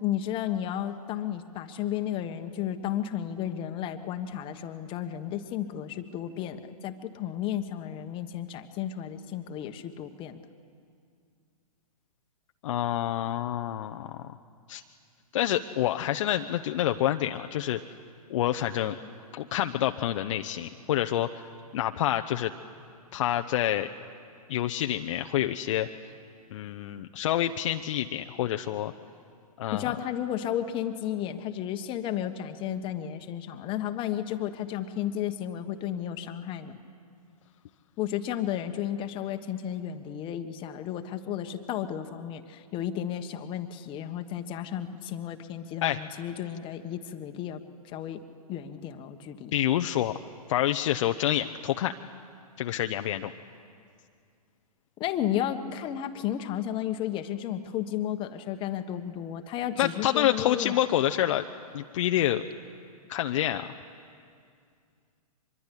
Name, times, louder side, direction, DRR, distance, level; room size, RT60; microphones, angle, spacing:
voice 1, 0.0-10.4 29.7-36.8 38.0-48.2 48.5-49.5 55.0-60.8, left 10 dB, 25° left, 7 dB, 1.3 m, -33 dB
voice 2, 12.6-14.1 14.7-14.8 15.3-17.8 18.3-18.9 19.3-21.4 21.7-22.5 23.1-23.9 24.5-25.9 26.5-28.9 29.6-30.0 45.8-46.0 49.5-50.2 50.5-51.9 52.6-53.3 59.8-61.4 61.7-62.4 63.1-63.7, left 12 dB, 50° left, 7 dB, 0.8 m, -27 dB
24.0 x 22.0 x 10.0 m, 2.3 s
hypercardioid pair, 130°, 20 cm